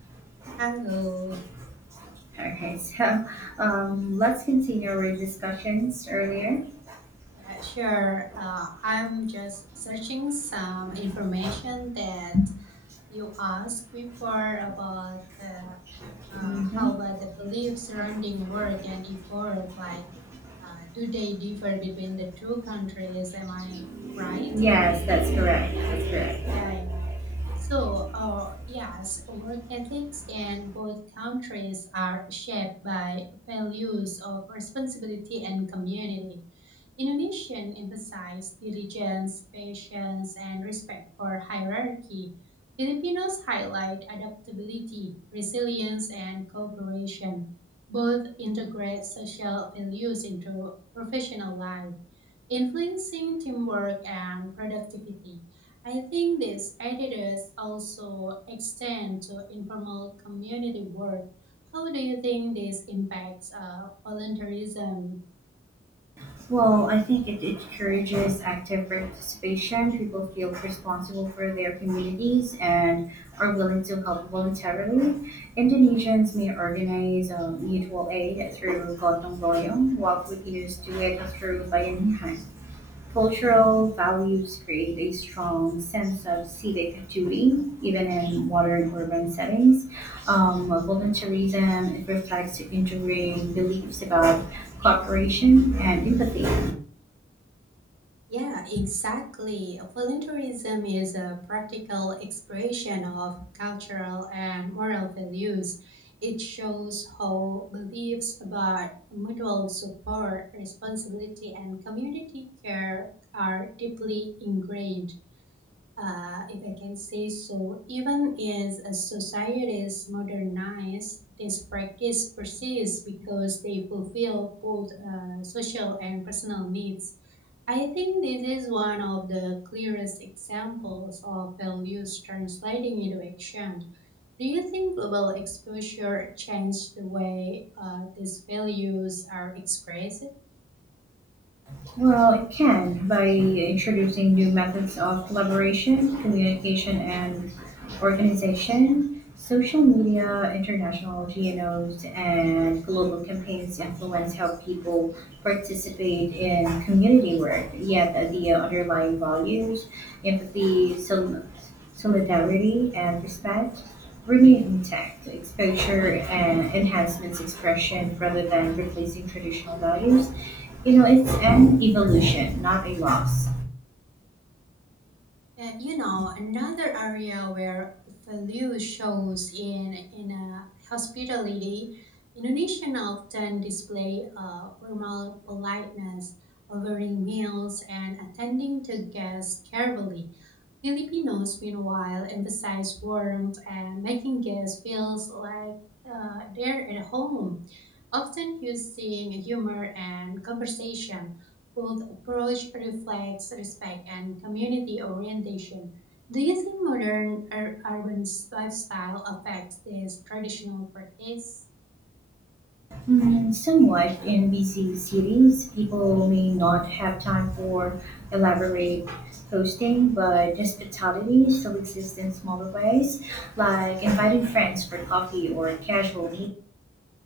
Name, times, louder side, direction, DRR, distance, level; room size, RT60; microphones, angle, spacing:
voice 1, 0.6-1.4 7.3-12.7 13.1-15.8 16.3-20.0 20.6-23.9 24.1-24.5 25.8-26.0 26.5-27.0 27.7-36.4 37.0-42.3 42.8-47.4 47.9-51.9 52.5-55.4 55.8-61.2 61.7-65.2 98.3-115.1 116.0-121.1 121.4-126.9 127.7-133.8 134.4-140.3 175.6-177.9 178.3-182.1 182.3-186.3 186.7-190.2 190.8-195.7 196.0-201.3 201.8-202.0 202.3-205.9 206.3-211.4, right 1 dB, 90° right, 2 dB, 0.7 m, -31 dB
voice 2, 2.0-6.6 6.9-7.0 7.4-7.7 11.1-11.2 11.4-11.6 15.9-16.9 19.9-20.0 20.4-20.7 23.7-27.7 66.2-96.7 141.7-149.1 149.4-173.6 212.9-226.5, right 2 dB, 15° right, 0 dB, 0.4 m, -24 dB
2.7 x 2.4 x 2.4 m, 0.41 s
head